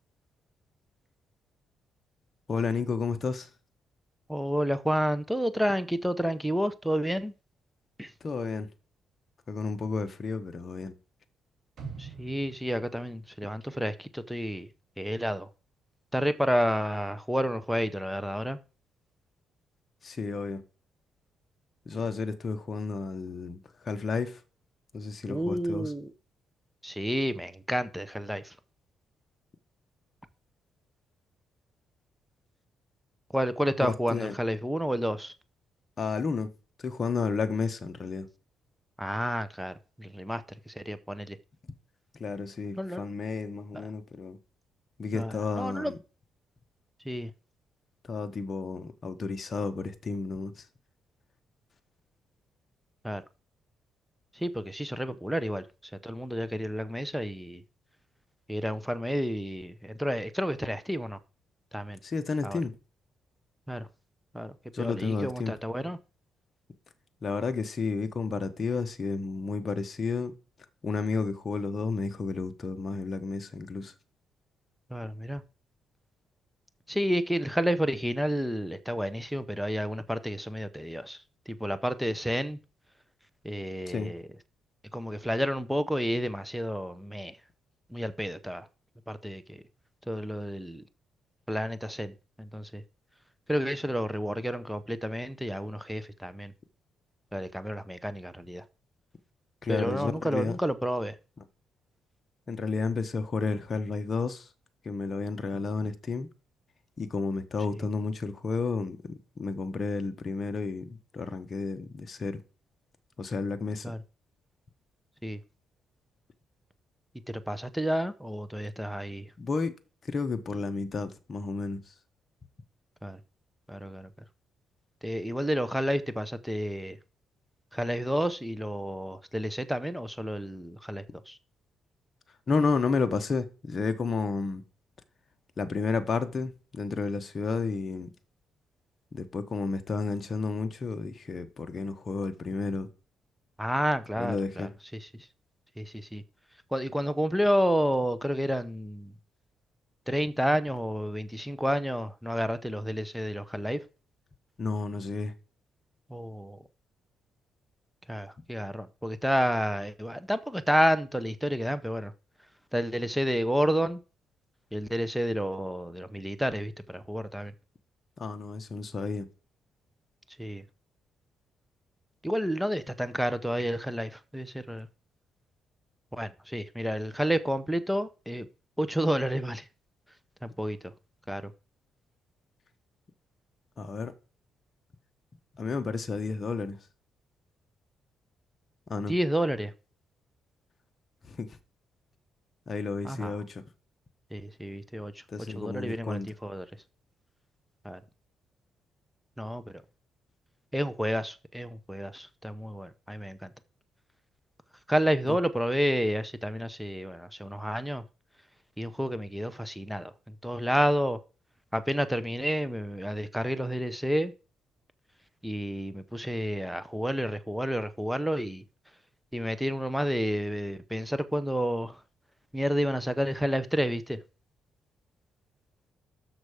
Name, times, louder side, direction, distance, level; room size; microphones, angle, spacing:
voice 1, 2.5-3.5 8.2-8.7 9.5-10.9 20.0-20.6 21.9-24.4 24.9-25.9 33.8-34.3 36.0-36.5 36.8-38.3 42.1-44.4 45.0-46.0 48.0-50.7 62.0-62.8 64.7-65.5 67.2-70.3 70.8-73.9 83.9-84.1 99.6-100.6 102.5-104.5 104.8-106.3 107.0-112.4 113.2-113.9 119.4-119.7 120.0-121.9 132.5-134.6 135.6-138.1 139.1-142.9 144.2-144.7 150.5-150.6 154.6-155.3 168.2-169.3 183.8-184.1 185.5-186.9 188.9-189.1 191.2-191.6 192.7-193.6 195.3-196.3 205.3-205.4, left 4 dB, 40° left, 1.0 m, -32 dB
voice 2, 4.3-7.3 8.0-8.1 12.0-14.7 15.0-15.5 16.1-18.6 25.3-26.1 26.8-28.6 33.3-35.3 39.0-41.4 42.8-43.0 43.7-43.8 45.1-45.9 47.0-47.3 53.0-53.2 54.3-55.7 56.0-57.6 58.5-61.2 61.7-62.0 62.4-62.6 63.7-63.9 64.3-66.0 74.9-75.4 76.9-81.2 81.5-82.6 83.4-84.2 84.9-87.4 87.9-88.7 89.1-89.6 90.1-90.8 91.5-92.8 93.5-96.5 97.3-98.6 99.7-101.2 113.8-114.0 115.2-115.4 117.3-119.3 123.0-123.2 123.7-124.1 125.0-127.0 127.7-131.4 143.6-145.1 145.8-146.2 146.7-149.1 150.1-153.8 156.1-156.6 158.1-162.1 162.7-164.0 164.7-167.5 170.4-170.6 172.2-174.9 176.1-178.5 178.8-179.6 180.4-180.9 181.3-181.5 189.1-189.7 193.0-193.3 194.3-195.2 195.6-196.7 197.8-198.0 199.4-199.8 200.7-203.5 204.9-208.0 208.8-211.2 211.7-214.3 215.4-218.6 219.3-222.0 222.5-224.2, equal, ahead, 0.7 m, -30 dB
sound 1, 11.8-13.9 14.3-14.4, right 5 dB, 55° right, 3.4 m, -45 dB
6.6 x 6.1 x 4.9 m
cardioid pair, 90°, 0 cm